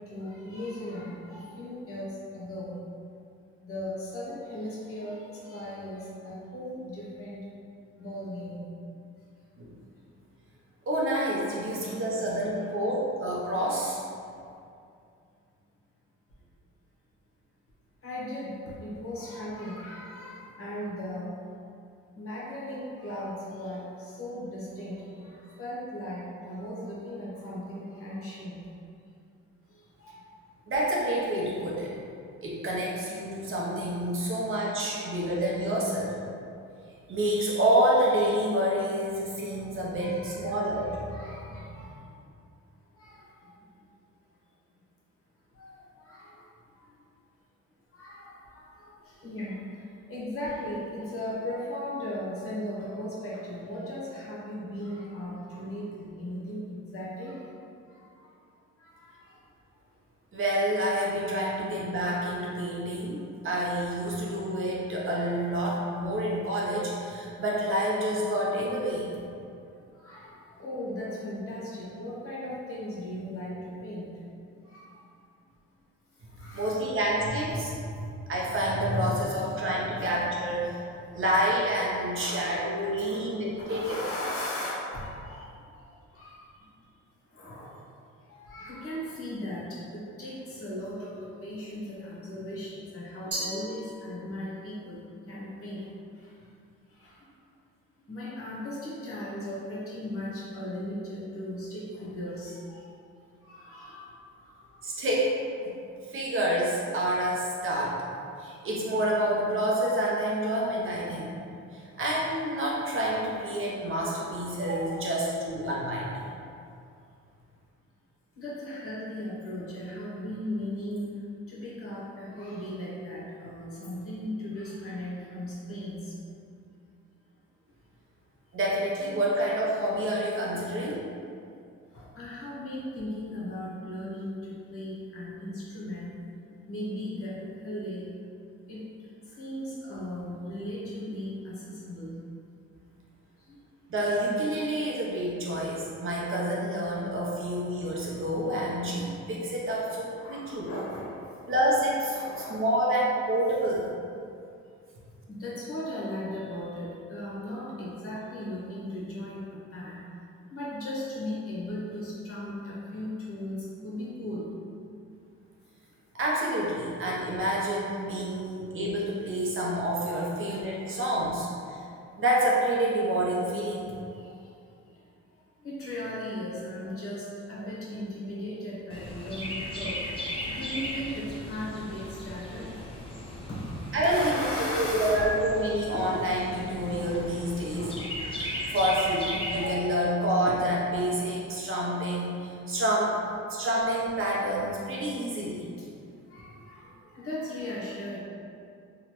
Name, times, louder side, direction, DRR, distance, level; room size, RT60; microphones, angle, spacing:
voice 1, 0.1-2.8 3.6-7.4 8.0-8.6 11.7-11.9 18.0-21.3 22.1-28.6 30.0-30.2 34.1-34.4 35.0-35.3 35.6-35.7 40.0-41.9 43.0-43.5 45.5-45.7 46.0-46.3 47.9-49.6 50.1-57.4 58.8-59.1 61.5-61.6 65.6-65.7 70.0-74.1 74.7-74.9 76.4-76.7 79.3-79.5 79.9-80.2 81.1-81.3 82.1-85.5 86.1-86.4 87.3-87.7 88.3-95.0 95.3-95.8 97.0-97.1 98.1-102.8 103.4-104.1 104.4-104.7 118.4-121.1 121.5-126.1 131.9-134.3 134.7-136.1 136.7-138.1 138.7-138.8 139.4-142.2 150.0-151.4 152.1-152.6 155.3-160.0 160.5-164.5 170.8-170.9 174.2-174.3 175.6-182.7 183.5-183.7 184.0-185.2 187.7-187.8 191.5-191.6 196.3-198.2, left 1 dB, 50° left, -6 dB, 1.0 m, -37 dB
voice 2, 10.9-14.0 30.7-31.9 32.4-36.1 37.1-41.0 41.5-41.6 60.3-69.1 76.5-77.9 78.3-80.8 81.1-84.0 104.8-105.3 105.6-105.8 106.1-108.0 108.4-111.4 111.7-116.2 128.5-131.0 143.9-150.7 151.5-153.9 166.1-171.8 172.2-174.0 183.9-187.9 188.3-193.2 193.5-195.7, right 1 dB, 45° right, -4 dB, 0.7 m, -28 dB
Glass, 93.3-94.5, right 1 dB, 75° right, 1.1 m, -37 dB
Chirp tweet, 178.9-189.7, left 1 dB, 20° left, 0.5 m, -36 dB
3.0 x 2.3 x 2.9 m, 2.4 s
cardioid pair, 90°, 30 cm